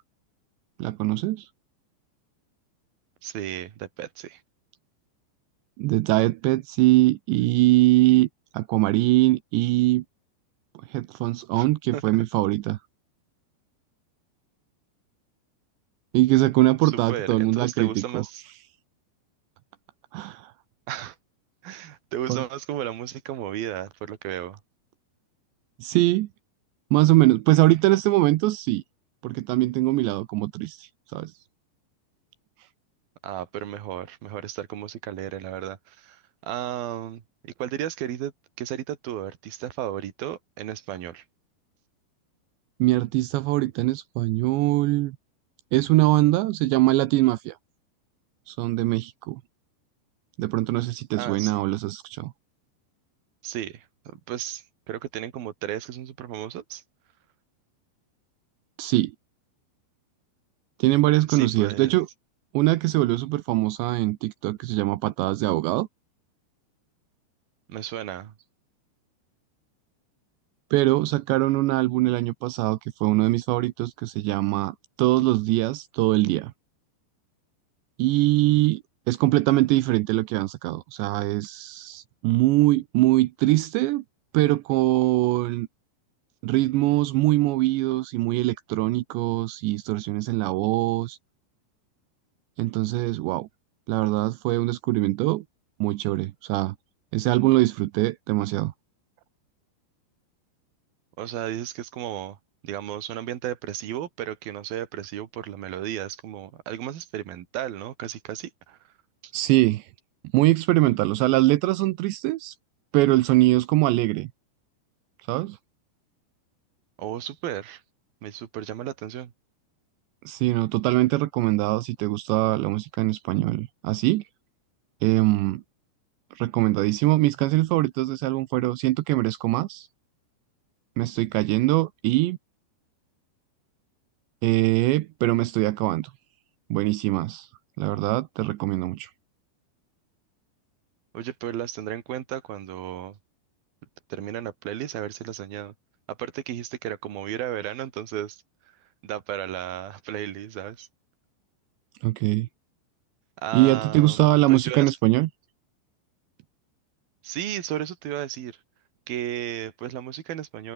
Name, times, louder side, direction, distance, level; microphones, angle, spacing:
voice 1, 0.8-1.5 5.8-8.3 8.5-10.0 10.9-12.8 16.1-18.2 20.1-20.5 22.3-22.4 25.8-26.3 26.9-28.8 29.2-31.3 42.8-45.2 45.7-47.6 48.5-49.4 50.4-52.3 58.8-59.1 60.8-62.1 62.5-65.9 70.7-76.5 78.0-84.0 84.3-85.7 86.4-91.2 92.6-93.5 93.9-95.4 95.8-96.8 97.1-98.7 109.3-109.9 110.3-112.6 112.9-114.3 115.3-115.6 120.3-124.2 125.0-125.6 126.4-129.9 131.0-132.4 134.4-136.1 136.7-137.5 137.8-139.1 152.0-152.5 153.5-155.3, right 18 dB, 80° right, 3.1 m, -22 dB
voice 2, 3.2-4.4 11.6-11.7 11.9-12.2 16.8-18.4 20.9-21.2 21.6-24.6 33.2-38.3 38.6-41.2 51.1-51.5 53.4-56.8 61.3-62.0 67.7-68.3 101.2-102.4 102.6-108.8 109.2-109.3 117.0-117.8 118.2-119.3 141.1-143.2 144.1-145.7 146.1-148.4 149.0-150.9 153.4-154.2 154.5-154.9 157.2-158.5 159.1-160.7, right 11 dB, 60° right, 3.6 m, -34 dB
omnidirectional pair, 5.1 m